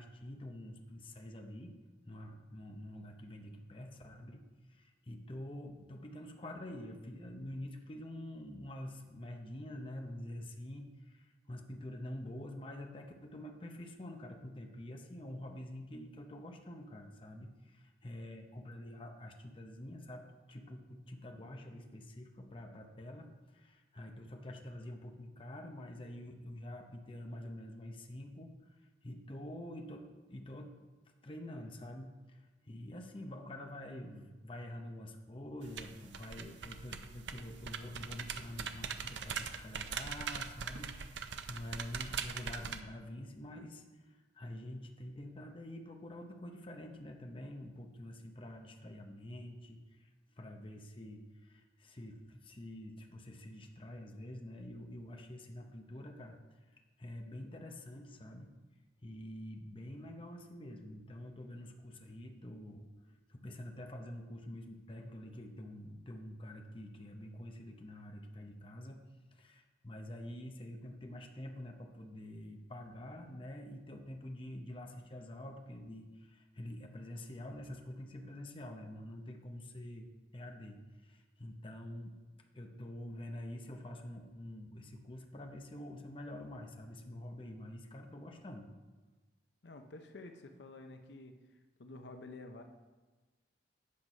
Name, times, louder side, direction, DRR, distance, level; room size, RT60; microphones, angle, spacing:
voice 1, 0.0-1.8 2.1-20.2 20.5-28.8 29.0-30.8 31.2-56.4 56.7-58.6 59.0-62.9 63.3-69.0 69.3-80.1 80.3-82.2 82.5-88.7, left 1 dB, 30° left, 3 dB, 0.7 m, -47 dB
sound 1, 35.6-42.8, right 6 dB, 80° right, 0.6 m, -42 dB
voice 2, 89.6-91.3 91.8-92.6, left 2 dB, 75° left, 6 dB, 0.7 m, -50 dB
8.5 x 6.1 x 5.4 m, 1.2 s
head